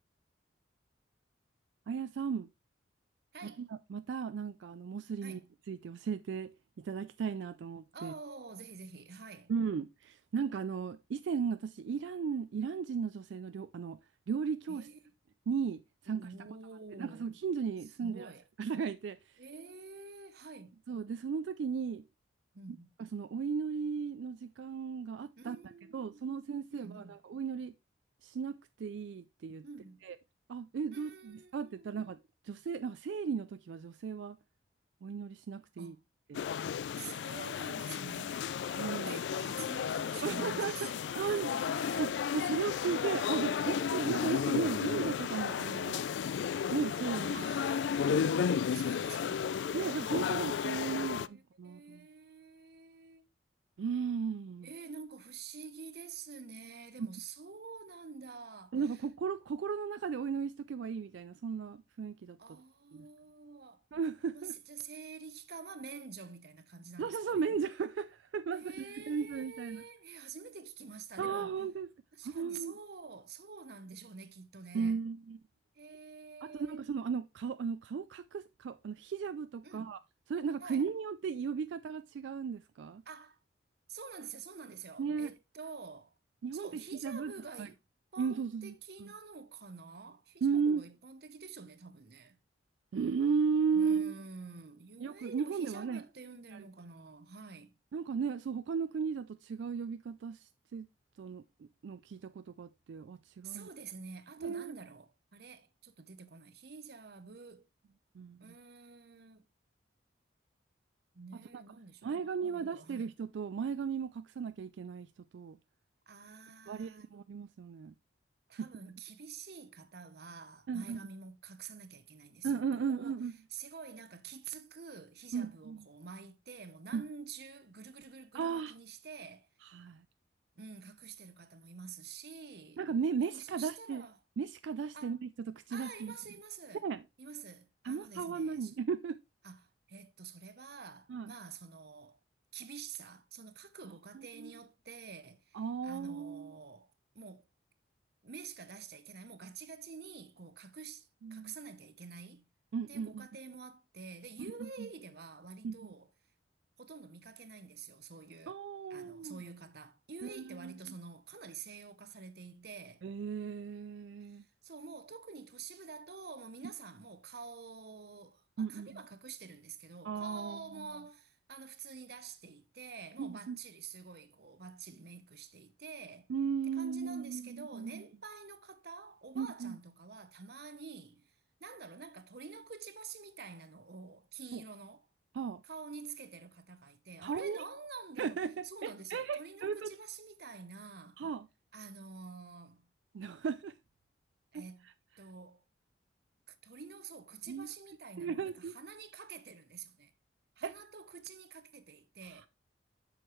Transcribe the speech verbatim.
あやさん、まはい。た、またなんかあのモスリンにはい。ついて教えていただきたいなと思って。おー、ぜひぜひ。はい。うん。なんかあの以前私イラン、イラン人の女性の料、あの料理教室えー、に参加したことがあって、なんかそのおー、近所に住んでらっしすごい。ゃる方がいて、えー、はい。そうでその時にうん。そのお祈りの時間があっうたんだけど、その先生ん。うん。はなんかお祈りしなくていいって言っうん。てて、あ、え、うどうしてですかって言ったら、なんか女性、なんか生理の時は女性はお祈りしなくていいっあ、て。そうなんですね。うん。結構強いかもしれないです。そうですか。で、それを聞いて、あ、え、なんかいつも信じてたんだけど、うんうん。これで何ですね、どうしてなのかなと思って。えうん。えー、なんか不思議ですね。でもそうなんだ。なんか心、心の中でお祈りしとけばいいみたいな、そんな雰囲気だったんですけど。ああ、まあ、せじゃあ生理期間は免除みたいな感じなんそうそうそう、ですかね。免除。まさに免除みたいな。ええ初めて聞きました。ああ、でも、本当ですか。あ確かにーそう、そうなんでしょうね、きっとうね。ん。あとなんかその、あの顔、あの顔隠す、顔、あのヒジャブとうん、か、それなんかはい。国によって呼び方が違うんですか？あ、そうなんですよ、そうなんですよ。えね、っと、日本っそう、ヒジてヒジャャブがブとか、一うん、そうそう般的そう。なのかな。ヒジャブがうん。一般的ですよね、多分ね。ううーん。ーん、よく日 ユーエーイー もヒジャブっ本ではね、て読んでるのかな。はい。なんかね、そう、他の国だと違う呼び方してたの、の聞いたことがあって、あ、違う。そうですね。あとなんだね、ろう。あれ、ちょっと出てこない。ヒジャブ、ううん。ーん、ねえ、あとなんか、なんでしょう。前髪は出してるはい。人と、前髪も隠さなきゃいけない人と、バリエーションああ、ありますよね。多分厳しい方はうんうん。前髪も隠さなきゃいけないんですよ。うんうんうんうもうんうん。すごいなんかきつくヒジャブをうんうんこう巻いて、もううん。何重ぐるぐるぐるぐる巻きあにして、あ、はい。うん、隠してる方もいますし、なんか目、目しか出でもそしして、たら、目しか出してなあ、い人と口出しああ、いてる人。ますいます。ねえ、います。あのあの差は何？ ですね、あ、えっと、それは、はい。まあ、その、厳しさ、その各ご家庭によって、ああの、もう、目しか出しちゃいけない、もうガチガチに、こう、隠し、隠さなきゃいけないうんっていうご家うん庭もあって、で、うんうん ユーエーイー ではうん。割と、ほとんど見かけないんですよ、そういあう、あの、そういう方。あ、へ ユーエーイー って割とその、かなり西洋化されていえ。て、ええ。そう、もう特に都市部だと、もう皆さんもう顔、まあ、髪はうんうん。隠してるんですけど、あ顔もあ。あの普通に出していて、もうバッうんチリすごいこうバッチリメイクしていて、うって感じなんですけど、年ん。配の方、おばあちゃんうんうん。とかはたまに、なんだろう、なんか鳥のくちばしみたいなのを金お、色のはあ、顔につけてる方がいて、あれ顔に 何なんだろう。そうなんですよ。鳥のくちばしみたいな、はあ。あのーなえっと、く鳥のそう、くちばしみたいなのをなんか鼻にかけてるんですよね。鼻と口にかけていて、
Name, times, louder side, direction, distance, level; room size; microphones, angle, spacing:
voice 1, 1.9-2.5 3.4-5.4 5.7-8.1 9.5-14.0 14.3-14.9 15.5-16.6 17.0-18.3 18.6-19.4 20.9-22.0 23.1-25.6 25.9-27.7 28.2-29.6 30.0-30.2 30.5-32.2 32.4-34.4 35.0-35.9 36.3-36.4 37.0-37.2 38.7-39.2 40.2-40.7 41.2-41.6 42.0-46.1 46.7-47.5 48.1-48.8 49.7-52.1 53.8-54.7 57.0-57.1 58.7-62.4 62.9-63.0 63.9-64.6 67.0-69.8 71.2-71.9 72.2-72.7 74.7-75.4 76.4-80.0 80.3-83.0 85.0-85.3 86.4-87.3 87.6-87.7 88.2-88.7 89.0-89.1 90.4-90.8 92.9-94.2 95.0-96.0 96.5-96.7 97.9-100.9 101.2-101.4 101.8-103.7 104.4-104.7 108.1-108.5 111.5-111.6 112.0-115.1 115.3-115.6 116.7-117.9 118.6-118.7 120.7-121.0 122.4-123.3 125.3-125.8 126.9-127.0 128.3-128.7 129.7-130.0 132.8-134.1 134.4-136.1 136.8-137.0 137.8-139.2 141.1-141.3 144.2-144.5 145.5-146.5 151.2-151.5 152.7-153.3 154.6-154.9 155.6-155.9 158.5-159.4 160.2-160.7 163.0-164.4 168.6-169.0 170.0-170.8 173.2-173.6 176.3-178.0 179.4-179.8 184.5-184.6 185.3-185.6 187.2-187.6 188.2-189.9 191.2-191.5 193.1-193.7 194.5-194.6 197.5-197.7 198.2-198.7 200.6-200.7 202.2-202.5, right 6 dB, 80° right, 0.3 m, -36 dB
voice 2, 3.3-3.6 5.2-5.5 7.9-9.5 14.7-15.0 16.1-17.3 18.0-18.4 19.4-20.8 22.5-22.9 25.4-26.2 26.7-27.2 29.6-30.0 30.9-32.1 35.8-36.0 37.0-42.1 43.4-44.5 47.3-48.0 48.7-49.6 51.0-53.3 54.6-59.0 62.4-63.8 64.3-67.5 68.5-71.6 72.1-75.0 75.7-76.8 79.6-80.0 80.6-80.9 83.1-83.4 83.9-86.1 86.5-87.8 88.1-92.4 93.7-97.8 103.4-107.7 108.4-109.4 111.1-113.1 116.1-117.1 118.5-123.2 123.5-129.5 130.6-132.8 133.2-134.2 134.9-135.2 135.7-136.9 137.2-138.7 139.4-142.2 142.5-147.5 148.2-152.5 152.9-156.1 156.8-158.6 158.9-163.0 164.2-176.3 176.7-181.3 181.6-185.1 185.6-188.4 188.6-191.2 191.7-192.9 194.5-194.9 195.2-195.6 196.5-200.1 200.6-202.5, right 5 dB, 55° right, 0.8 m, -48 dB
sound 1, 36.3-51.3, left 7 dB, 75° left, 0.3 m, -33 dB
7.6 x 6.4 x 3.1 m
head